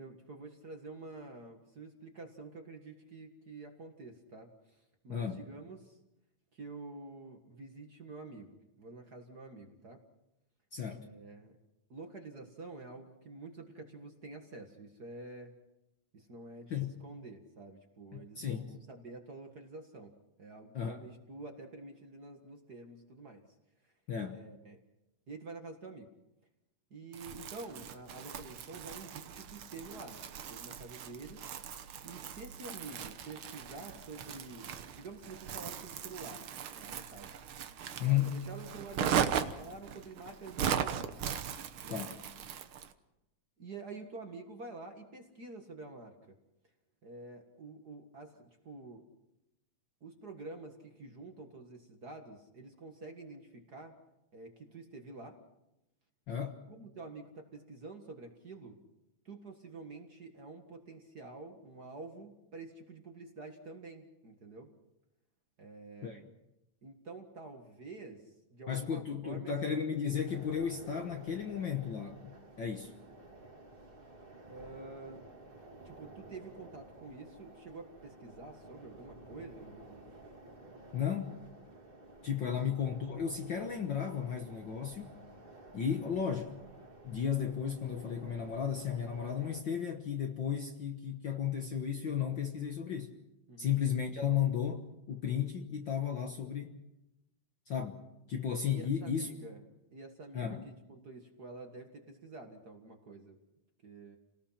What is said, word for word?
Eu, tipo, eu vou te trazer uma, uma explicação que eu acredito que, que aconteça, tá? Mas ah. digamos que eu visite o meu amigo, vou na casa do meu amigo, tá? Certo. É, localização é algo que muitos aplicativos têm acesso, isso é... Isso não é de se esconder, sabe? Tipo, eles Sim. vão saber a tua localização. É algo que realmente ah. tu até permite ali nas, nos termos e tudo mais. É. É, é. E aí tu vai na casa do teu amigo. E, então, a, a localização já não diz que tu esteve lá. Esteve na casa dele. E se esse amigo pesquisar sobre... Digamos que você falar sobre o celular. Sabe? Hum. Deixar o celular dele, falar no Codrimar, Tá. E aí o teu amigo vai lá e pesquisa sobre a marca. É, o, o, as, tipo, os programas que, que juntam todos esses dados, eles conseguem identificar é, que tu esteve lá. Ah. Como o teu amigo está pesquisando sobre aquilo, tu possivelmente é um potencial, um alvo para esse tipo de publicidade também, entendeu? É, então, talvez... De Mas tu, tu, tu tá querendo me dizer que por eu estar naquele momento lá, é isso? Tu teve contato com isso? Chegou a pesquisar sobre alguma coisa? Não. Tipo, ela me contou, eu sequer lembrava mais do negócio. E, lógico, dias depois, quando eu falei com a minha namorada, assim, a minha namorada não esteve aqui depois que, que, que aconteceu isso e eu não pesquisei sobre isso. Uhum. Simplesmente ela mandou o print e tava lá sobre, sabe? Tipo assim, e, e isso... Amiga, e essa amiga é. que te contou isso, tipo, ela deve ter pesquisado, então, alguma coisa. Porque...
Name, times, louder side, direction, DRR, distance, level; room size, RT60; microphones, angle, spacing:
voice 1, 0.0-6.0 6.5-10.0 10.9-11.6 11.9-15.5 16.1-16.7 17.0-20.1 20.4-23.4 24.3-24.8 25.3-26.1 26.9-31.5 32.0-36.4 36.7-37.3 38.0-41.1 41.8-42.1 43.6-46.4 47.0-49.1 50.0-54.0 54.3-55.4 56.7-58.8 59.3-64.7 65.6-66.3 66.8-69.8 74.5-75.3 75.8-80.1 82.5-82.6 93.5-93.8 98.7-99.6 99.9-103.4 103.8-104.2, right 3 dB, 40° right, 4 dB, 1.8 m, -48 dB
voice 2, 5.1-5.4 10.7-11.1 16.7-16.9 18.1-18.7 20.7-21.0 24.1-24.4 38.0-38.4 41.9-42.2 56.3-56.6 66.0-66.2 68.7-73.0 80.9-81.4 82.2-85.1 85.7-86.6 87.0-93.1 93.6-96.8 97.7-98.0 98.3-99.3 100.3-100.7, left 8 dB, 50° left, 4 dB, 1.5 m, -34 dB
Crumpling crinkling, 27.1-42.9, right 8 dB, 60° right, 1.5 m, -38 dB
sound 1, 70.1-89.6, right 2 dB, 20° right, 2.0 m, -53 dB
29.5 x 18.5 x 5.8 m, 0.92 s
omnidirectional pair, 3.4 m